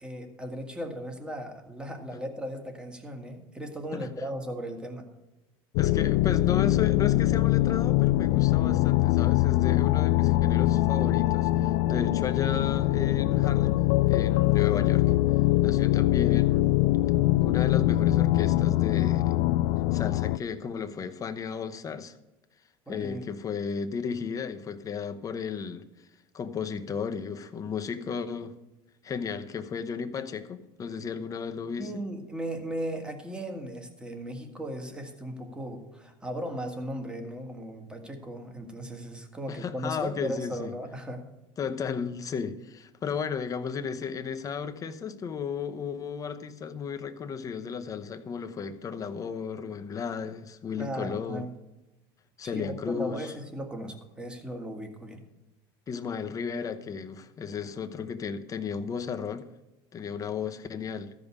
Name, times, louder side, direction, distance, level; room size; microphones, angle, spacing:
voice 1, 0.0-5.0 22.9-23.3 31.8-41.2 50.8-51.5 52.5-55.2, right 1 dB, 10° right, 1.7 m, -37 dB
sound 1, 5.8-20.4, left 16 dB, 75° left, 0.4 m, -23 dB
voice 2, 5.8-15.1 15.6-16.7 17.4-19.4 19.9-22.1 22.9-25.9 26.3-28.5 29.0-32.0 39.5-40.7 41.6-51.5 52.4-53.3 55.9-59.5 59.9-61.1, left 6 dB, 30° left, 0.9 m, -34 dB
14.0 x 5.3 x 8.3 m
supercardioid pair, 115°, 12 cm